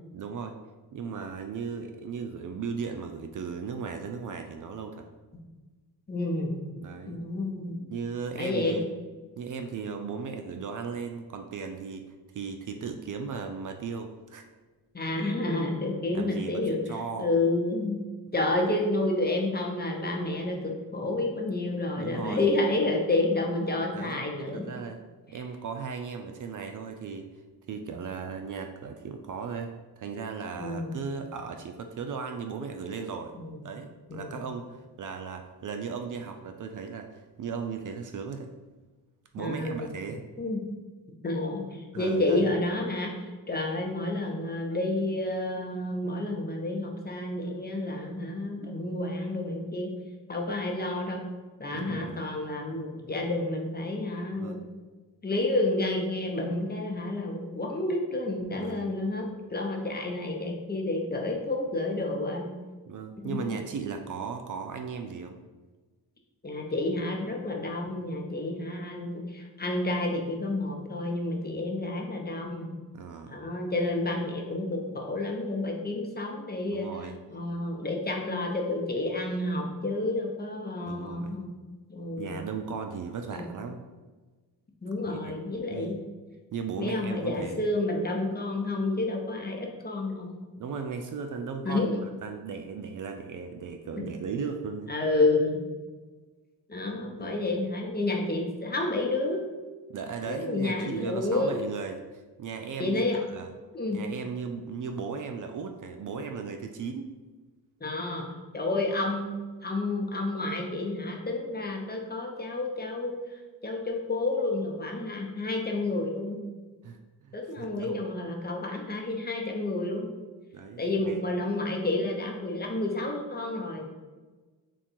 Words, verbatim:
Đúng rồi, nhưng mà như như gửi bưu điện mà gửi từ nước ngoài ra nước ngoài thì nó lâu thật. Ừ. Đấy, Ừ. như Bởi em thì vậy. như em thì bố mẹ gửi đồ ăn lên, còn tiền thì thì thì tự kiếm mà mà tiêu, À, tự kiếm thậm là chí có chịu tiêu. cho. Ừ. Trời, chứ nuôi tụi em không là ba mẹ đã cực khổ biết bao nhiêu rồi Đúng đó, rồi. thấy thấy rồi tiền đâu mà cho Đấy, xài thì nữa. thật ra là em có hai anh em ở trên này thôi, thì thì kiểu là nhà cửa thì cũng có rồi, thành ra là Ừ. cứ ở chỉ có thiếu đồ ăn thì bố mẹ gửi lên rồi. Ừ. Đấy là các Ừ. ông, là là là như ông đi học là tôi thấy là như ông như thế là sướng rồi đấy, bố mẹ À. bảo thế. Ừ. Ừ. Như Ờ, chị đấy. hồi đó hả, trời ơi, mỗi lần ờ, đi ờ, mỗi lần mà đi học xa vậy á là hả bệnh hoạn đồ này kia, đâu có ai lo đâu, là Đúng hả rồi. toàn là gia đình mình phải hả Vâng. lý nghe, nghe bệnh cái hả là quấn đít lên cả Vâng. lên hết, lo chạy này chạy kia để gửi thuốc gửi đồ qua. Vâng, Ừ. nhưng mà nhà chị là có có anh em gì không? Nhà chị hả rất là đông, nhà chị hả anh anh trai thì chỉ có một thôi nhưng mà chị em gái là đông. Ờ, Đó, cho nên ba mẹ cũng cực khổ lắm, cũng phải kiếm sống để đúng rồi. ờ, để chăm lo cho tụi chị ăn học chứ đâu có Đúng rồi, ờ, nhà đông con thì vất ừ, vả lắm. đúng như rồi, với lại như như bố biết mẹ không, em hồi có già thể. xưa mình đông con không chứ đâu có ai ít con đâu. Đúng rồi, ngày xưa toàn đông con mà toàn đẻ đẻ là để để kiểu để lấy được thôi. Ừ. Đó bởi vậy hả, như nhà chị sáu bảy đứa. Đấy, đấy nhà Nhà chị là có sáu bảy người. Nhà chị em như kiểu nói là ừ. nhà em như như bố em là út này, bố em là người thứ chín. À, trời ơi, ông ông ông ngoại chị hả tính ra tới có cháu cháu cháu cháu cố luôn là khoảng hai hai trăm người luôn, tức là nghĩ chung là, là cỡ khoảng hai hai trăm người luôn, Đấy tại vì một ngày. mình ông ngoại chị là đã mười lăm mười sáu đứa con rồi.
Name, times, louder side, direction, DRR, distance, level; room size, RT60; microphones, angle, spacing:
voice 1, 0.1-0.6 0.9-5.1 6.8-7.2 7.9-8.9 9.4-12.0 12.3-14.5 16.1-17.3 22.0-22.5 23.9-25.0 25.3-27.3 27.7-33.4 33.6-38.5 39.3-40.2 41.9-42.5 51.7-52.2 54.3-54.7 58.5-58.9 62.9-65.4 72.9-73.4 76.7-77.2 80.9-81.4 82.2-83.8 85.1-85.4 85.7-86.0 86.5-87.7 90.6-94.9 97.2-97.4 99.9-103.5 103.9-107.1 116.8-118.1 120.5-121.2, right 5 dB, 50° right, 5 dB, 0.4 m, -37 dB
voice 2, 6.1-6.6 7.1-7.8 8.4-8.8 14.9-16.8 17.2-18.0 18.3-24.7 30.6-31.0 33.3-33.6 34.1-34.3 39.4-39.9 40.4-40.8 41.2-49.9 50.3-51.2 51.6-54.6 55.2-62.5 63.2-63.6 66.4-72.7 73.3-76.9 77.3-81.5 81.9-82.4 83.3-83.4 84.8-86.0 86.8-90.3 91.6-92.0 93.9-94.1 94.9-95.6 96.7-99.5 100.3-101.6 102.8-103.2 103.7-104.0 107.8-108.3 108.5-109.3 109.6-113.2 113.6-116.4 117.3-120.1 120.8-123.8, left 2 dB, 25° left, 1 dB, 0.7 m, -30 dB
3.5 x 2.3 x 4.4 m, 1.3 s
cardioid pair, 65°, 41 cm